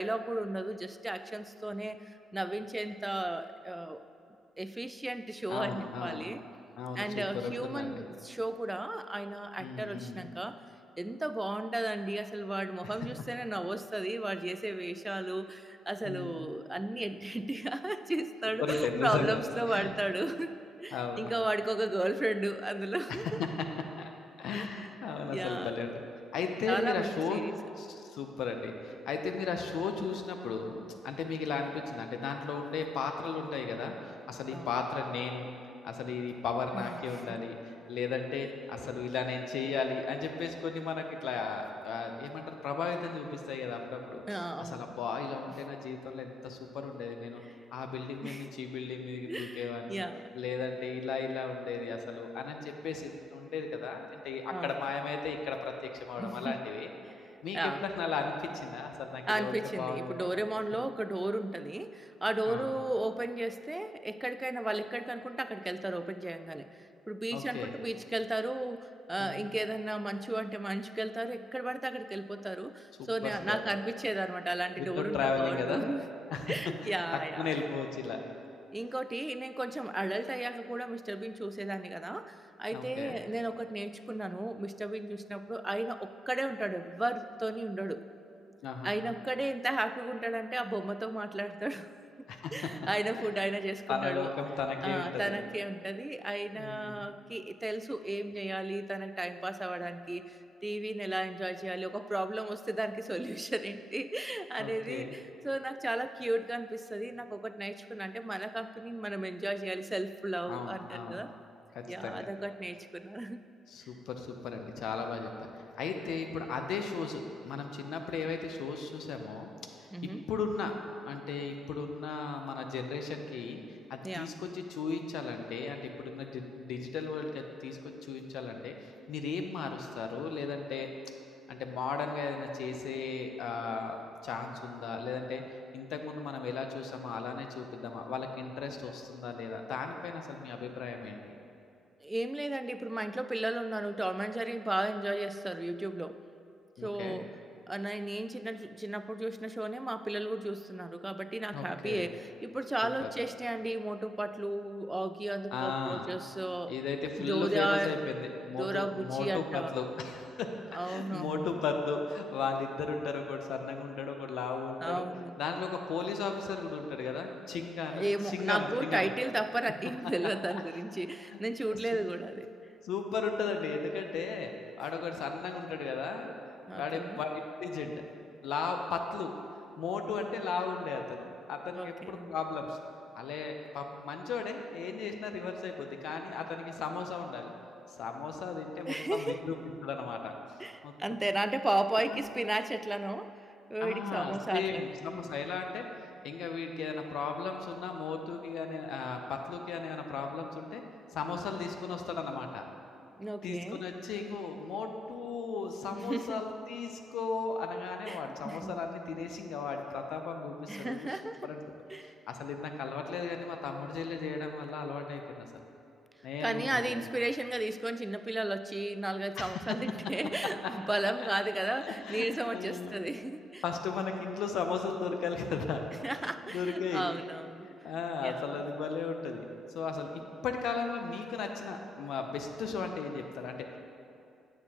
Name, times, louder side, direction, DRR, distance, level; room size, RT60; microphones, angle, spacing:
voice 1, 0.0-4.0 4.6-6.4 7.0-10.6 11.0-20.5 20.8-23.4 24.5-24.7 25.3-25.7 26.7-27.5 34.5-34.7 36.7-37.4 44.3-44.9 48.2-48.5 49.3-50.4 54.5-54.8 56.2-56.6 57.0-57.1 57.5-57.8 59.3-76.0 76.5-77.7 78.7-88.0 88.8-91.9 92.5-94.3 94.8-111.3 111.9-113.4 119.9-120.2 124.0-124.3 142.0-146.2 146.8-147.3 147.7-156.7 157.2-158.0 158.6-159.7 160.7-161.5 164.8-165.3 167.9-172.5 176.7-177.2 181.8-182.3 188.9-189.4 190.6-193.3 193.7-194.8 203.2-203.8 205.9-206.5 208.1-208.8 210.7-211.5 211.9-212.1 216.4-223.6 226.0-227.7 228.2-228.7, right 1 dB, 10° right, 10 dB, 0.3 m, -35 dB
voice 2, 5.5-6.2 6.8-8.0 9.6-10.3 12.8-12.9 16.0-16.5 18.6-19.4 19.7-19.9 20.9-21.3 23.1-23.5 24.0-24.1 24.4-26.0 26.3-27.4 27.8-35.5 35.8-44.2 44.6-47.4 47.7-50.0 50.3-56.9 57.4-60.3 62.4-62.7 67.3-67.7 69.2-69.5 73.0-73.6 74.8-75.9 76.3-76.6 76.8-76.9 77.4-78.2 82.7-83.2 88.6-89.1 92.3-92.7 93.1-93.3 93.9-95.3 96.5-97.1 104.6-105.1 110.5-111.2 111.7-112.3 113.7-119.5 120.3-120.7 121.0-123.6 123.9-130.9 131.5-134.0 134.2-135.4 135.7-141.4 146.8-147.2 151.5-152.1 153.0-153.1 155.5-156.1 156.7-160.5 160.8-165.1 165.4-169.1 170.5-170.6 171.3-171.4 172.8-174.5 174.8-176.4 176.7-177.9 178.4-179.3 179.8-182.8 183.2-187.5 188.0-189.6 189.8-190.3 190.8-190.9 192.1-192.2 193.8-195.9 196.2-200.8 201.1-202.6 203.4-211.6 212.0-215.5 216.2-217.1 219.4-219.6 221.2-222.3 222.5-223.0 223.6-225.8 226.2-227.1 227.8-229.5 229.7-233.8, left 5 dB, 80° left, 5 dB, 0.6 m, -36 dB
8.9 x 6.5 x 2.9 m, 2.6 s
cardioid pair, 90°, 0 cm